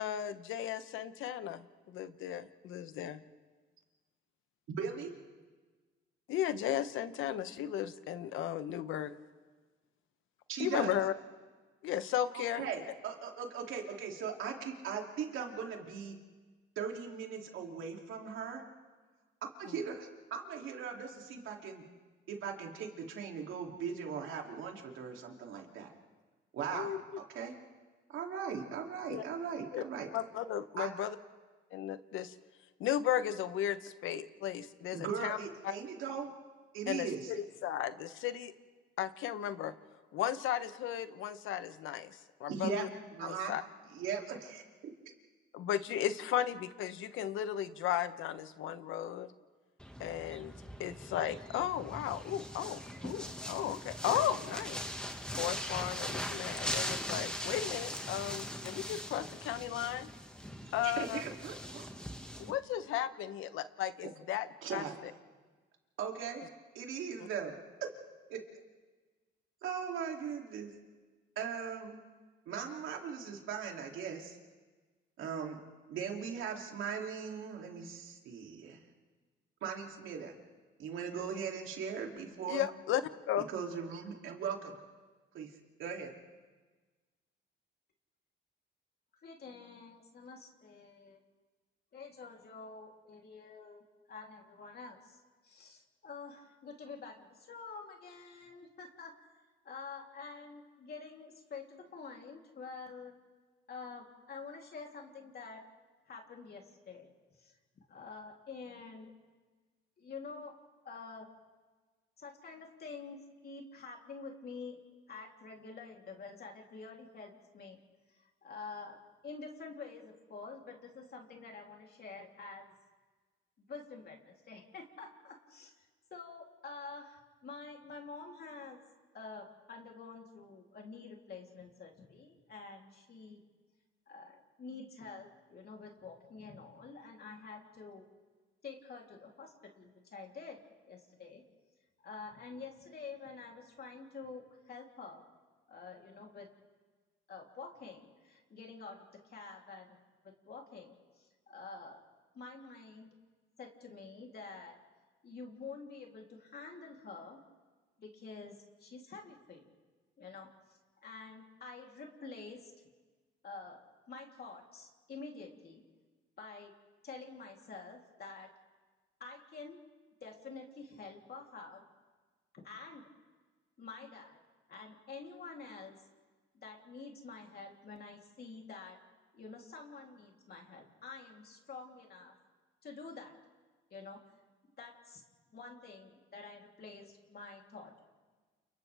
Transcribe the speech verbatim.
Uh, J S Santana lived there, lives there. Really? Yeah, J S Santana. She lives in uh, Newburgh. She you remember does. her? Yeah, self care. Okay, uh, okay, okay. So I can, I think I'm gonna be thirty minutes away from her. I'm gonna hit her. I'm gonna hit her up just to see if I can, if I can take the train to go visit or have lunch with her or something like that. Wow. Okay. All right. All right. All right. All right. My brother, my I, brother, in the, this Newburgh is a weird space place. There's a girl, town, it, ain't it though? It and is. The city side. The city, I can't remember. One side is hood, one side is nice. My brother, yeah, one uh-huh. side. Yep. But you, it's funny because you can literally drive down this one road, and it's like, oh wow, ooh, oh, ooh, oh, okay, oh, nice. Forest Farm, and then it's like, wait a minute, um, did we just cross the county line? Uh, what just happened here? Like, like it's that drastic. Okay, it is though. Oh my goodness. Um, Mama Marvelous is fine, I guess. Um, then we have Smiling, let me see. Smiling Smither. You want to go ahead and share before yeah, let's go. we close the room? And welcome. Please, go ahead. Greetings, namaste. Hey Jojo, Ariel, and everyone else. Uh, good to be back in this room again. uh, and getting straight to the point, well, uh, I want to share something that happened yesterday. Uh, and, you know, uh, such kind of things keep happening with me at regular intervals, and it really helps me uh, in different ways, of course. But this is something that I want to share as Wisdom Wednesday. So, uh, my my mom has uh, undergone through a knee replacement surgery, and she uh, needs help, you know, with walking and all. And I had to take her to the hospital, which I did yesterday. Uh, and yesterday, when I was trying to help her, uh, you know, with uh, walking, getting out of the cab and with walking, uh, my mind said to me that you won't be able to handle her because she's heavy for you, you know. And I replaced uh, my thoughts immediately by telling myself that I can definitely help her out, and my dad and anyone else that needs my help. When I see that, you know, someone needs my help, I am strong enough to do that. You know, that's one thing that I replaced my thought.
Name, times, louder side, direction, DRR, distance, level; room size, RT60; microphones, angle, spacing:
voice 1, 0.0-3.2 6.3-9.1 10.6-11.1 11.8-12.7 26.7-27.0 29.1-29.2 29.7-29.8 30.1-31.2 31.7-32.3 32.8-35.4 36.9-37.1 37.4-38.5 39.0-39.7 40.1-42.9 43.2-43.6 45.5-49.3 50.0-50.5 50.8-54.8 55.4-60.1 60.7-61.2 62.4-65.1 82.5-83.0 83.3-83.5, left 11 dB, 85° left, 12 dB, 1.0 m, -35 dB
voice 2, 4.8-5.1 10.5-11.0 12.3-16.2 16.8-18.6 19.6-21.8 22.3-25.9 26.5-27.5 28.1-30.1 30.8-30.9 34.9-36.3 36.7-37.3 42.5-42.8 43.1-43.5 43.9-44.6 45.0-45.1 60.8-61.9 64.6-64.9 66.0-66.5 66.7-67.6 68.3-68.4 69.6-70.7 71.4-72.0 72.5-74.4 75.2-75.6 75.9-78.8 79.6-80.3 80.8-82.6 83.5-84.8 85.3-86.1, right 7 dB, 80° right, 1 dB, 3.0 m, -39 dB
sound 1, 49.8-62.5, equal, 5° left, 1.8 m, -41 dB
voice 3, 89.2-91.2 91.9-95.2 95.4-99.1 99.6-103.1 103.7-105.6 106.1-107.1 107.4-109.1 110.0-110.6 110.8-111.3 112.2-113.2 113.4-114.8 115.1-117.8 118.1-119.0 119.2-122.7 123.7-125.7 126.1-128.8 129.1-133.4 134.1-138.1 138.6-140.6 140.9-141.4 142.0-145.2 145.7-146.5 147.3-149.0 149.3-150.0 150.2-152.0 152.3-153.1 153.6-154.7 155.2-157.4 158.0-158.5 158.8-159.7 160.2-160.5 161.0-162.7 163.4-163.8 164.1-165.8 166.4-166.7 167.0-168.5 169.2-169.8 170.2-171.8 172.5-173.0 173.8-174.4 174.7-176.0 176.6-179.0 179.3-182.3 182.8-183.3 183.9-184.2 184.8-185.2 185.5-188.0, left 4 dB, 50° left, 0 dB, 3.4 m, -48 dB
29.5 x 29.5 x 3.5 m, 1.3 s
cardioid pair, 90°, 20 cm